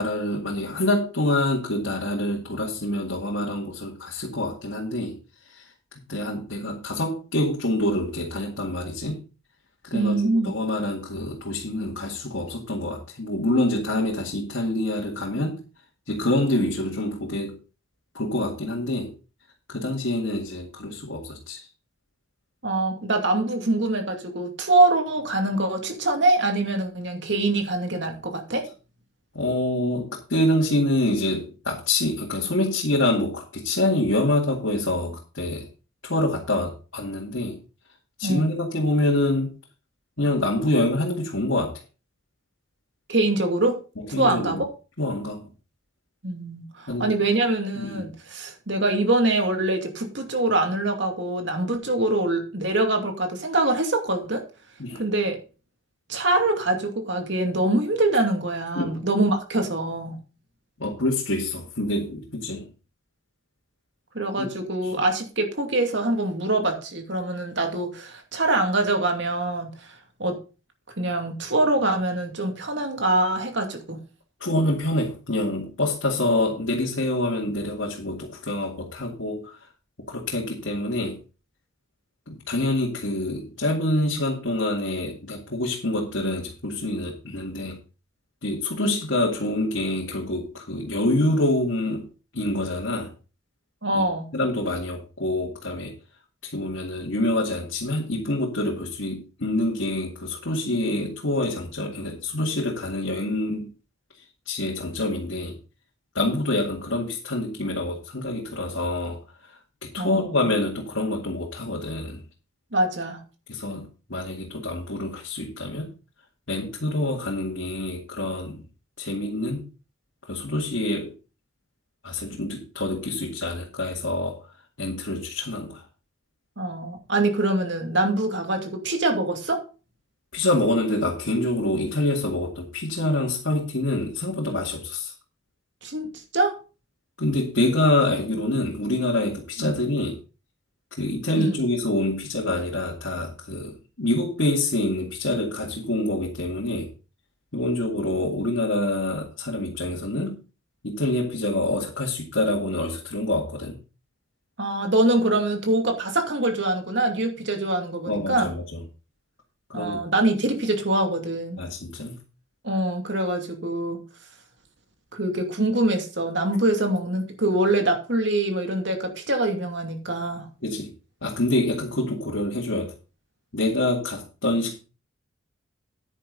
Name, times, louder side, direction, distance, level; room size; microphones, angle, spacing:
voice 1, 0.0-5.2 5.4-5.7 6.1-9.2 9.8-15.6 16.1-17.6 18.1-19.1 19.7-21.7 29.3-35.7 36.0-37.6 38.2-39.5 40.2-41.8 44.0-44.6 45.0-45.4 46.9-47.1 47.7-48.1 54.8-55.0 58.7-59.0 60.8-62.7 64.4-64.5 64.8-64.9 74.4-79.6 80.0-81.2 82.3-87.8 88.4-92.1 92.3-93.1 93.9-94.1 94.3-95.9 96.4-103.7 104.5-105.6 106.1-109.2 109.5-112.2 113.5-115.9 116.5-118.6 119.0-119.7 120.3-121.1 122.0-124.4 124.8-125.8 130.3-135.1 137.2-140.2 141.0-146.9 147.5-150.4 150.8-153.8 158.1-158.8 159.7-160.0 161.5-162.2 170.6-170.9 171.2-172.9 173.5-174.8, left 1 dB, 75° left, 2.2 m, -26 dB
voice 2, 9.9-10.5 22.6-28.7 38.2-38.5 43.1-43.8 44.2-44.7 46.2-54.4 54.9-55.4 56.1-60.2 64.1-69.7 70.2-70.4 71.0-74.0 93.8-94.3 110.0-110.4 112.7-113.2 126.6-129.6 135.8-136.6 139.6-139.7 141.3-141.6 154.6-158.5 159.7-161.7 162.6-164.0 165.1-170.5, right 2 dB, 60° right, 2.5 m, -24 dB
9.9 x 9.8 x 4.1 m
head